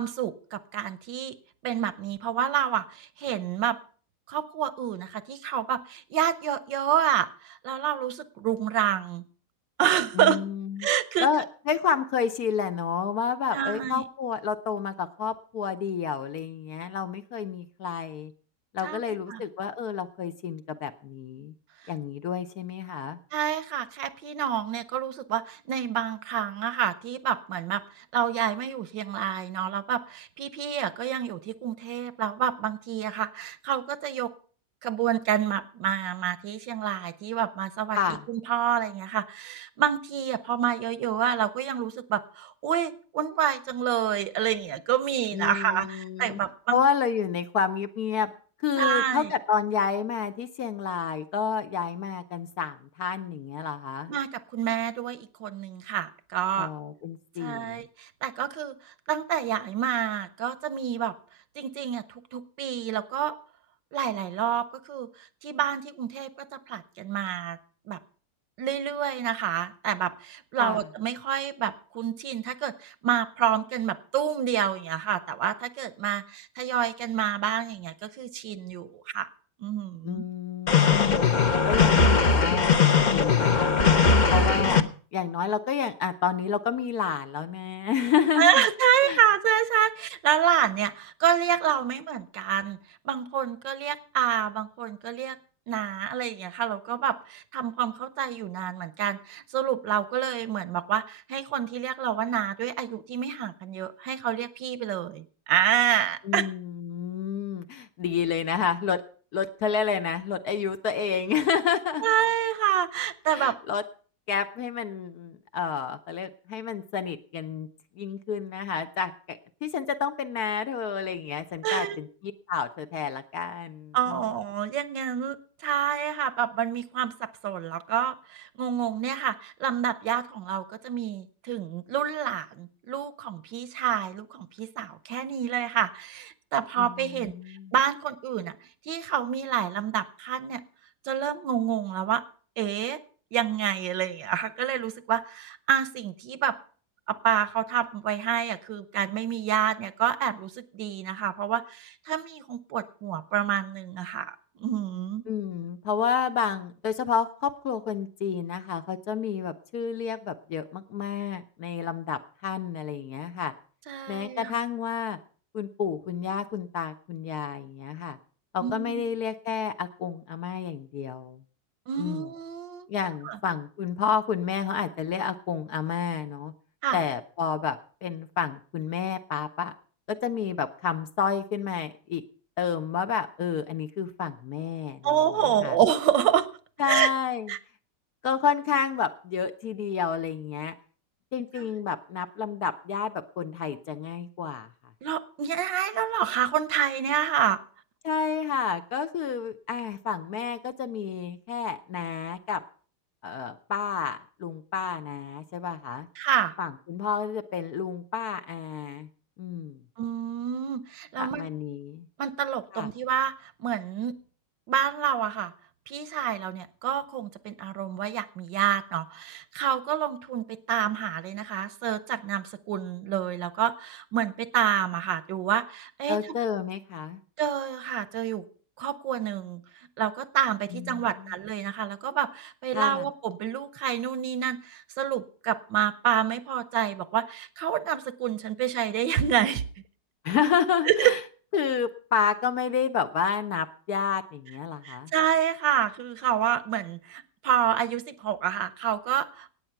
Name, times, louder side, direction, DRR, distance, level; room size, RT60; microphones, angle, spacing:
voice 1, 0.0-1.3 1.6-3.8 4.3-9.3 9.8-10.4 10.8-11.3 13.5-14.0 18.8-19.4 23.3-34.3 34.8-46.8 48.8-49.3 54.1-56.7 57.4-61.1 61.6-63.3 63.9-67.6 67.9-68.0 68.6-79.3 79.6-80.2 84.3-84.8 88.4-92.8 93.0-95.4 95.7-106.5 112.0-113.6 121.6-122.0 123.9-138.6 138.9-140.6 141.1-142.2 142.6-143.0 143.3-146.6 147.1-155.2 163.9-164.5 168.6-169.0 171.9-172.9 173.2-173.4 176.8-177.0 185.0-186.5 186.9-187.1 187.5-187.6 195.0-197.6 206.2-206.5 210.0-211.5 212.2-214.1 214.7-215.5 215.9-226.2 227.4-228.5 228.8-229.6 230.0-239.6 240.8-241.1 244.8-249.5, right 10 dB, 90° right, 15 dB, 1.6 m, -28 dB
voice 2, 10.1-10.9 11.2-18.3 18.7-21.5 21.9-23.2 37.9-38.2 45.3-46.4 46.7-48.3 48.6-54.1 56.6-57.8 70.6-70.8 80.0-81.3 81.6-83.8 84.3-84.8 85.1-88.6 89.0-89.2 106.2-109.0 109.3-112.0 113.3-113.8 114.3-117.7 118.0-122.1 122.5-124.2 136.8-137.7 155.3-163.5 164.1-165.2 165.5-168.2 168.5-171.4 172.0-172.3 172.9-176.5 176.9-179.7 180.1-182.2 182.6-185.2 185.5-185.8 186.8-187.5 188.2-190.7 191.3-194.7 198.0-202.6 203.2-206.1 206.6-209.1 209.4-209.8 211.2-212.1 212.7-212.9 226.1-227.2 230.7-231.1 232.7-233.0 240.2-241.2 241.5-245.1, left 7 dB, 65° left, 10 dB, 1.2 m, -29 dB
sound 1, 80.7-84.8, left 5 dB, 45° left, 0.6 m, -20 dB
17.0 x 8.9 x 5.8 m, 0.42 s
omnidirectional pair, 1.9 m